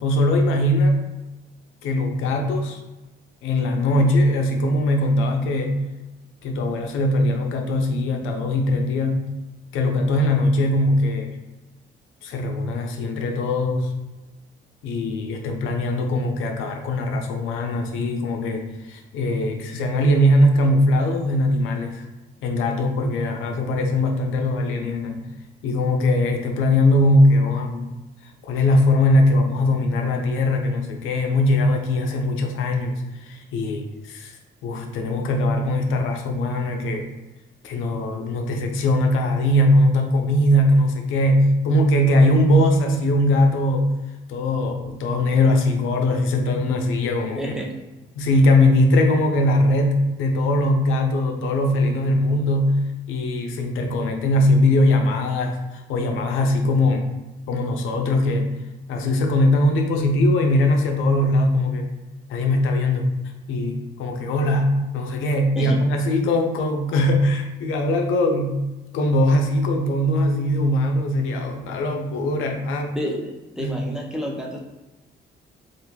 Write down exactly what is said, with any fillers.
O solo imagina que los gatos en la noche, así como me contabas que, que tu abuela se le perdían los gatos así hasta dos y tres días, que los gatos en la noche como que se reúnan así entre todos y estén planeando como que acabar con la raza humana, así como que, eh, que sean alienígenas camuflados en animales, en gatos, porque ajá, se parecen bastante a los alienígenas, y como que estén planeando como que, oh, cuál es la forma en la que vamos a dominar la Tierra, que no sé qué, hemos llegado aquí hace muchos años y uf, tenemos que acabar con esta raza humana que, que nos, nos decepciona cada día, no nos da comida, que no sé qué, como que, que hay un boss así, un gato todo, todo negro, así gordo, así sentado en una silla, como que, sí, que administre como que la red de todos los gatos, todos los felinos del mundo y se interconecten así en videollamadas o llamadas así como, como nosotros, que así se conectan a un dispositivo y miran hacia todos los lados como que nadie me está viendo y como que hola, no sé qué, y hablan así con, con, con- y hablan con, con voz así, con tonos así de humano, sería una locura, hermano. ¿Te, te imaginas que los gatos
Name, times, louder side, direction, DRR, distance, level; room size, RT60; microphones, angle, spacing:
voice 1, 0.0-1.0 1.8-2.8 3.4-5.8 6.4-9.3 9.7-11.3 12.2-13.9 14.8-22.1 22.4-25.2 25.6-27.9 28.4-34.4 34.6-37.1 37.6-43.9 44.3-47.5 48.2-52.7 53.1-57.0 57.5-58.5 58.9-61.9 62.3-63.1 63.5-68.6 68.9-72.9 73.6-73.7, left 1 dB, 85° left, 3 dB, 0.4 m, -20 dB
voice 2, 47.4-47.7 65.5-65.8 72.9-74.6, equal, 5° right, -1 dB, 0.5 m, -29 dB
2.4 x 2.2 x 3.1 m, 1.1 s
cardioid pair, 90°, 20 cm